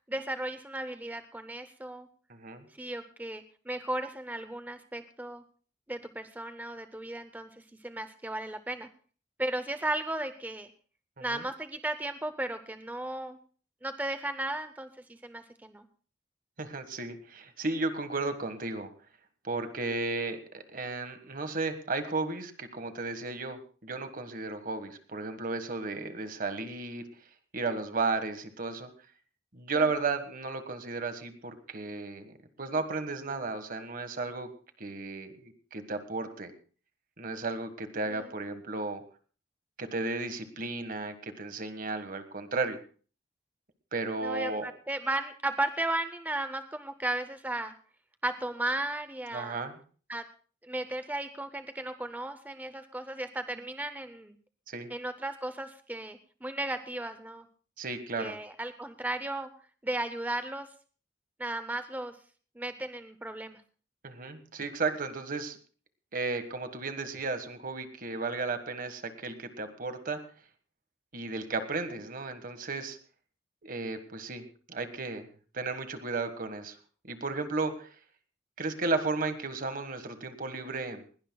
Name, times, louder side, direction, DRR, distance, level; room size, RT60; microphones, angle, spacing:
voice 1, 0.1-2.1 2.8-5.4 5.9-7.5 7.8-8.9 9.4-10.7 11.2-13.4 13.8-15.8 38.1-38.3 44.2-47.7 48.2-49.6 50.1-50.2 50.6-54.4 54.9-57.5 58.2-59.5 59.8-60.7 61.4-62.2 62.6-63.6, right 1 dB, 10° right, 9 dB, 0.6 m, -35 dB
voice 2, 2.3-2.6 11.2-11.4 16.6-18.9 19.4-27.0 27.5-28.9 29.5-34.5 34.8-36.5 37.2-39.0 39.8-42.8 43.9-44.7 49.3-49.8 54.7-54.9 57.8-58.4 64.0-65.6 66.1-70.2 71.1-73.0 73.6-75.2 75.5-76.8 77.0-77.9 78.6-81.0, right 3 dB, 50° right, 9 dB, 1.6 m, -34 dB
20.5 x 18.0 x 2.3 m, 0.41 s
head